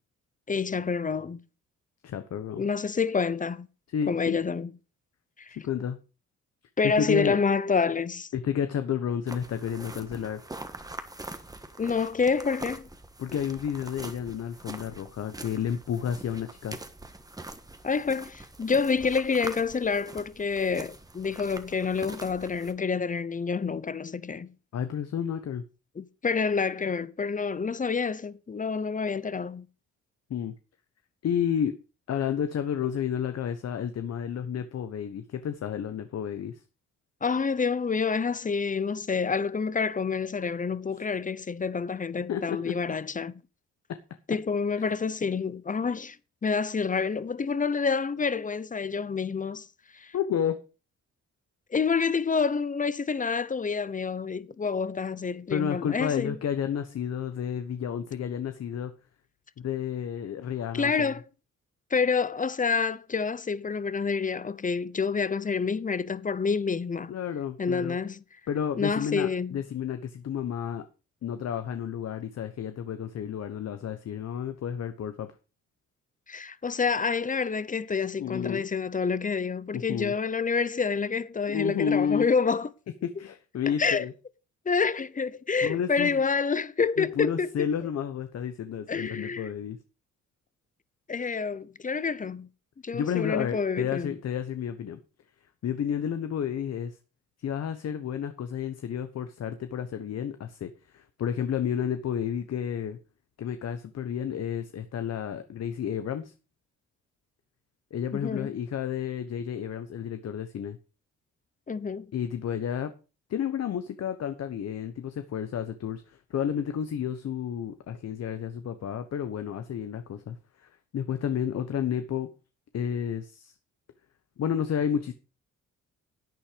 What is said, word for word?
Y Chaperone. Chaperone. No sé si cuenta, Sí, como ella sí, también. sí cuenta. Pero Viste así de las que, más actuales. viste que a Chaperone se le está queriendo cancelar. No, ¿qué? ¿Por qué? Porque hay un video de ella en una alfombra roja que le empuja hacia una chica. Ay, fue. Yo vi que le querían cancelar porque dijo que no le gustaba tener, no quería tener niños nunca, no sé qué. Ay, pero eso no, que ver. Pero nada que ver, pero no, no sabía eso, no, no me había enterado. Mm. Y hablando de Chaperone, se vino a la cabeza el tema de los Nepo Babies. ¿Qué pensás de los Nepo Babies? Ay, Dios mío, es así, no sé, algo que me carcome en el cerebro, no puedo creer que existe tanta gente tan vivaracha. Tipo, me parece así, ay, me da así rabia, no, tipo, no le dan vergüenza a ellos mismos. Ok. Y porque, tipo, no hiciste nada de tu vida, amigo, y tipo, vos estás así Pero no es triunfando, es culpa de ellos así. que hayan nacido de Villa Once, que hayan nacido de Rihanna, o sea. Claro, pero, o sea, yo así por lo menos diría, ok, yo voy a conseguir mis méritos por mí misma, Claro, claro. ¿entendés? Pero No decime una, así, decime una que si tu mamá no trabaja en un lugar y sabes que ella te puede conseguir lugar, no le vas a decir, mamá, ¿me puedes ver, por favor? o sea, ahí la verdad que estoy así Ujú, contradiciendo todo lo que digo, porque yo ujú, en la universidad en la que estoy es en la que trabaja mi ujú. mamá. ¿Viste? Vos Pero decís, igual, de puro celos nomás vos estás diciendo eso de los Nepo Babies. eh, claro que no, Yo, yo por ejemplo, seguro a no puedo ver, te vivir voy a decir, con... te voy a decir mi opinión. Mi opinión de los Nepo Babies es, si vas a hacer buenas cosas y en serio esforzarte por hacer bien, hace. Por ejemplo, a mí una Nepo Baby que, que me cae súper bien es esta, la Gracie Abrams. Ella, por ejemplo, es Ujú, hija de J J Abrams, el director de cine. ujú. Y tipo, ella tiene buena música, canta bien, tipo, se esfuerza, hace tours. Probablemente consiguió su agencia gracias a su papá, pero bueno, hace bien las cosas. Después también otra Nepo es... Bueno, no sé, hay muchis-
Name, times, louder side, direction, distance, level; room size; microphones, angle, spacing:
voice 1, 0.5-1.4 2.6-3.7 4.1-4.7 5.4-5.6 6.8-8.3 11.8-12.9 17.8-24.5 26.0-29.7 37.2-43.4 44.3-46.2 46.4-49.7 49.9-50.1 51.7-56.4 60.7-61.2 61.9-67.1 67.6-68.2 68.8-69.6 76.3-82.7 83.7-84.1 84.6-87.5 88.9-89.5 91.1-92.5 92.8-94.1 108.1-108.5 111.7-112.1, left 5 dB, 25° left, 0.8 m, -28 dB
voice 2, 2.0-2.6 3.9-4.4 5.6-6.0 7.0-7.4 8.3-10.4 13.2-16.8 24.7-25.6 30.3-30.5 31.2-31.7 32.1-36.6 42.3-42.7 50.1-50.5 55.5-58.9 59.6-61.2 67.1-68.0 68.5-70.8 71.2-75.3 78.2-78.6 79.7-80.1 81.5-82.2 83.0-84.1 85.6-86.1 87.0-89.8 92.9-95.0 95.6-97.0 97.4-103.0 103.4-106.3 107.9-110.8 112.1-112.9 113.3-122.3 122.7-123.5 124.4-125.1, left 8 dB, 55° left, 1.1 m, -31 dB
sound 1, 9.3-22.7, right 2 dB, 10° right, 1.5 m, -44 dB
11.0 x 8.9 x 5.2 m
cardioid pair, 90°, 30 cm